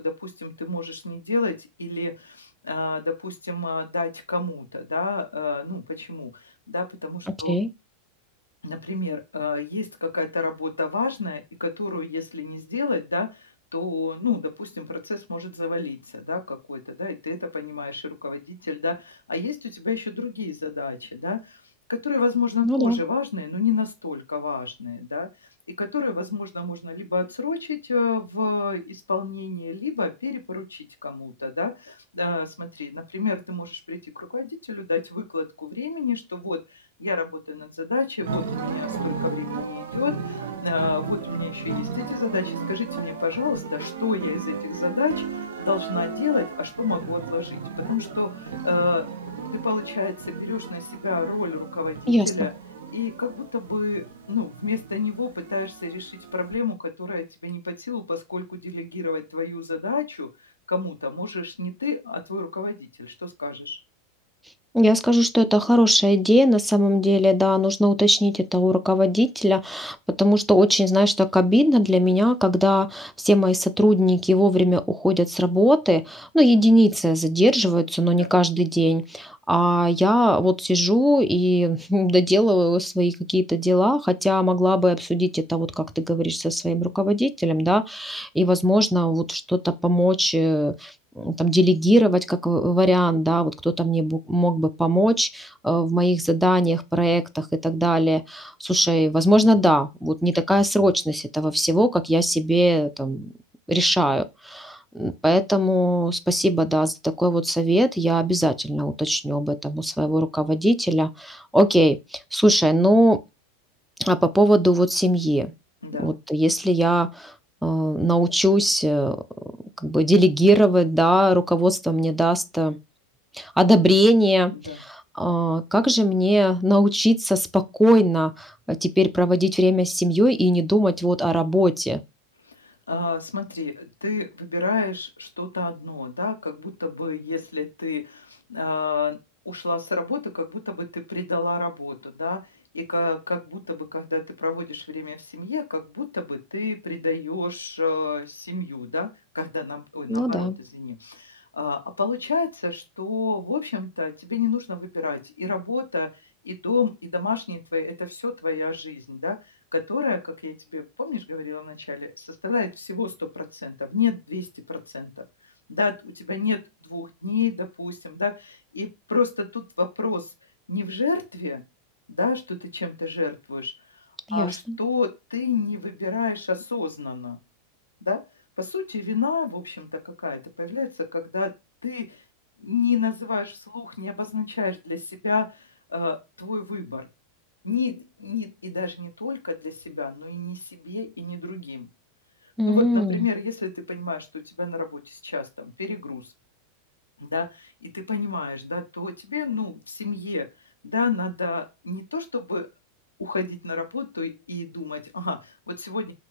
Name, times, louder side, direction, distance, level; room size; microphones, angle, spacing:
voice 1, 0.0-7.6 8.6-13.5 13.7-21.6 21.9-25.3 25.8-47.6 47.9-49.1 49.5-52.5 52.9-60.3 60.7-63.8 78.1-78.3 115.8-116.2 124.5-124.8 132.6-139.2 139.5-142.4 142.7-149.1 149.3-156.1 156.4-159.4 159.7-165.3 165.7-166.6 166.8-170.3 170.7-171.6 172.2-173.7 174.3-177.4 178.1-178.2 178.6-179.9 180.2-181.5 181.8-182.2 182.6-185.5 185.9-187.1 187.6-191.9 192.7-196.2 197.2-200.5 200.8-202.7 203.2-206.1, left 4 dB, 90° left, 0.4 m, -29 dB
voice 2, 22.6-23.0 52.1-52.5 64.7-103.3 103.7-113.2 114.0-115.5 116.0-117.3 117.6-119.2 119.8-122.8 123.3-132.0 150.1-150.6 174.3-174.6 192.6-193.2, equal, ahead, 0.3 m, -20 dB
sound 1, 38.2-56.5, right 6 dB, 75° right, 0.5 m, -34 dB
2.9 x 2.5 x 3.0 m
figure-of-eight pair, 90°, 0 cm